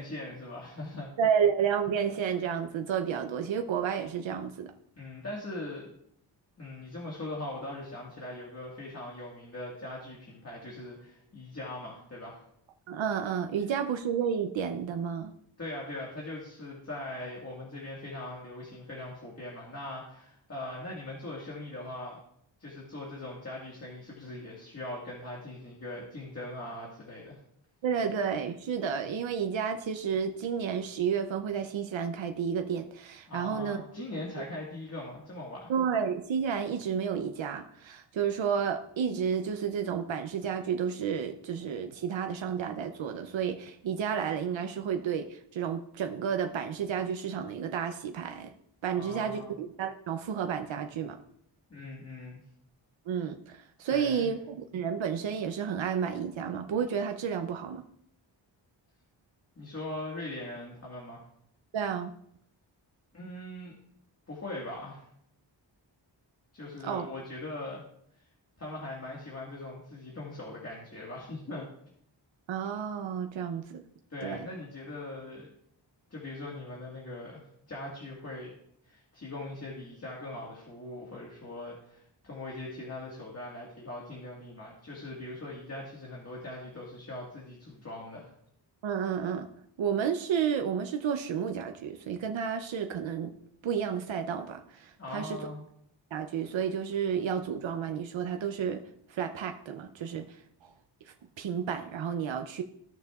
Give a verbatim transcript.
线是吧？对，流量变现这样子做的比较多。其实国外也是这样子的。嗯，但是，嗯，你这么说的话，我倒是想起来有个非常有名的家居品牌，就是宜家嘛，对吧？嗯嗯，瑜伽不是瑞典的吗？对呀，对呀，它就是在我们这边非常流行、非常普遍嘛。那，呃，那你们做生意的话，就是做这种家具生意，是不是也需要跟它进行一个竞争啊之类的？对对对，是的，因为宜家其实今年十一月份会在新西兰开第一个店，然后呢，啊，今年才开第一个嘛，这么晚？对，新西兰一直没有宜家，就是说一直就是这种板式家具都是就是其他的商家在做的，所以宜家来了应该是会对这种整个的板式家具市场的一个大洗牌。板式家具就是啊，那种复合板家具嘛。嗯嗯，嗯，所以对，人本身也是很爱买宜家嘛，不会觉得它质量不好吗？你说瑞典人他们吗？对啊。嗯，不会吧？就是哦，我觉得他们还蛮喜欢这种自己动手的感觉吧。哦，这样子，对，那对。你觉得，就比如说你们的那个家具会提供一些比宜家更好的服务，或者说通过一些其他的手段来提高竞争力吗？就是比如说宜家其实很多家具都是需要自己组装的。嗯嗯嗯，我们是，我们是做实木家具，所以跟它是可能不一样的赛道吧。它是做啊，家具，所以就是要组装嘛。你说它都是 flat pack 的嘛，就是平板，然后你要去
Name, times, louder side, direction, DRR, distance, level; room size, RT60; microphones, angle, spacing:
voice 1, 0.0-1.1 4.9-5.9 6.6-12.4 15.6-22.2 22.6-27.4 33.3-35.7 48.9-49.5 51.7-52.4 53.9-54.3 59.5-61.2 63.1-63.8 64.3-65.1 66.5-67.8 68.6-71.6 74.1-75.5 76.1-77.4 77.7-78.5 78.8-88.3 95.0-95.6, left 2 dB, 35° left, -4 dB, 1.7 m, -41 dB
voice 2, 1.2-4.7 12.9-15.3 27.8-33.8 35.7-48.5 48.8-51.2 53.1-57.8 61.7-62.1 66.8-67.1 72.5-73.8 74.2-74.5 88.8-89.5 89.8-93.3 93.6-95.4 96.1-98.8 99.1-100.7 101.1-102.6, right 7 dB, 90° right, 6 dB, 0.7 m, -31 dB
15.5 x 6.5 x 2.4 m, 0.70 s
wide cardioid pair, 170°, 45 cm